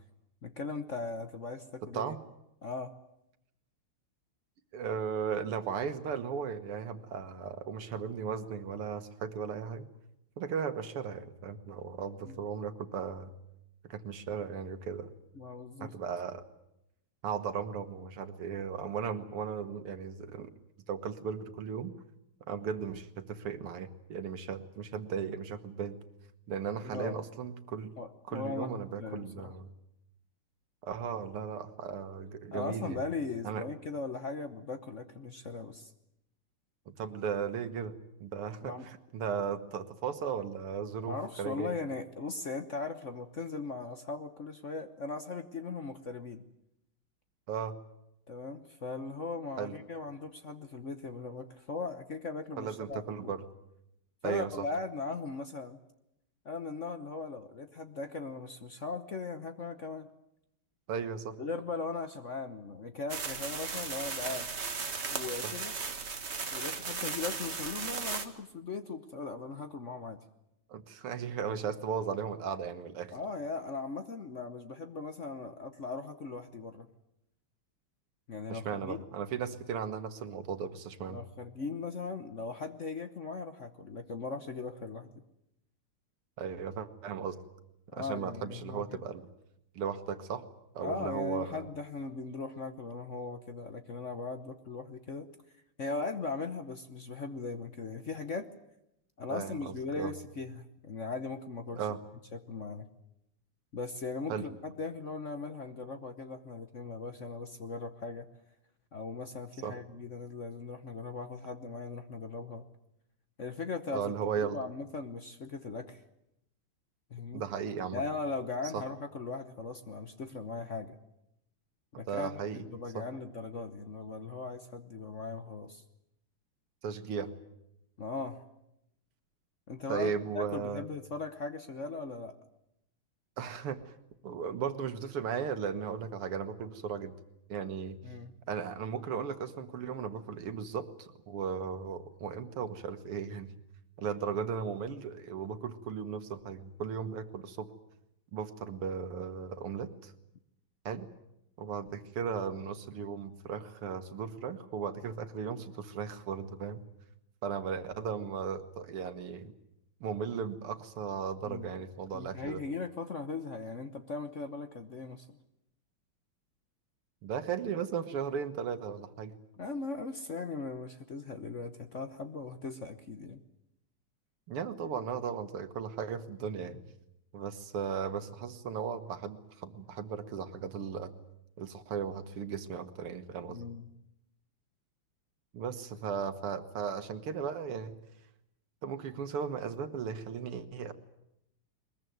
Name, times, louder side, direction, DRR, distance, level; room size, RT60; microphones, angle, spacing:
voice 1, 0.4-2.2 2.6-2.9 12.2-12.4 15.4-15.9 26.8-27.2 28.0-29.5 32.5-35.9 38.6-38.9 41.0-46.4 48.3-53.3 54.2-55.8 56.4-60.1 61.4-64.5 65.1-65.7 66.5-70.2 73.1-76.9 78.3-79.0 81.1-85.1 88.0-89.1 90.8-95.3 95.8-98.5 99.2-102.0 102.3-102.9 103.7-108.3 108.9-112.7 113.4-114.0 114.5-116.0 117.1-117.4 117.9-121.0 122.0-125.8 128.0-128.5 129.7-132.3 138.0-138.3 161.4-161.7 162.1-165.4 169.6-173.4 183.5-183.9, left 4 dB, 45° left, 9 dB, 1.1 m, -39 dB
voice 2, 4.7-9.9 10.4-13.3 13.9-15.1 15.8-16.4 17.2-20.5 20.9-21.9 22.5-26.0 26.5-27.9 28.3-29.7 30.8-33.0 33.4-33.6 36.9-41.8 47.5-47.8 49.6-49.8 52.6-53.4 54.2-54.7 60.9-61.4 65.4-65.5 70.7-73.1 78.5-81.2 86.4-87.4 87.9-89.3 89.8-90.4 90.8-91.6 99.3-100.1 101.7-102.0 104.3-104.5 109.6-109.8 113.9-114.6 117.3-118.0 118.7-118.8 122.1-122.6 122.9-123.0 126.8-127.3 129.9-130.8 133.4-133.9 134.2-137.2 137.5-138.0 138.5-143.5 144.0-147.7 148.3-150.1 150.9-151.1 151.6-156.8 157.4-159.5 160.0-162.6 167.2-169.4 174.5-176.8 177.3-181.1 181.6-183.6 185.5-188.0 188.8-190.9, right 7 dB, 85° right, 10 dB, 2.3 m, -36 dB
sound 1, 63.1-68.2, right 5 dB, 35° right, 1.6 m, -36 dB
22.0 x 21.5 x 9.4 m, 0.83 s
omnidirectional pair, 2.4 m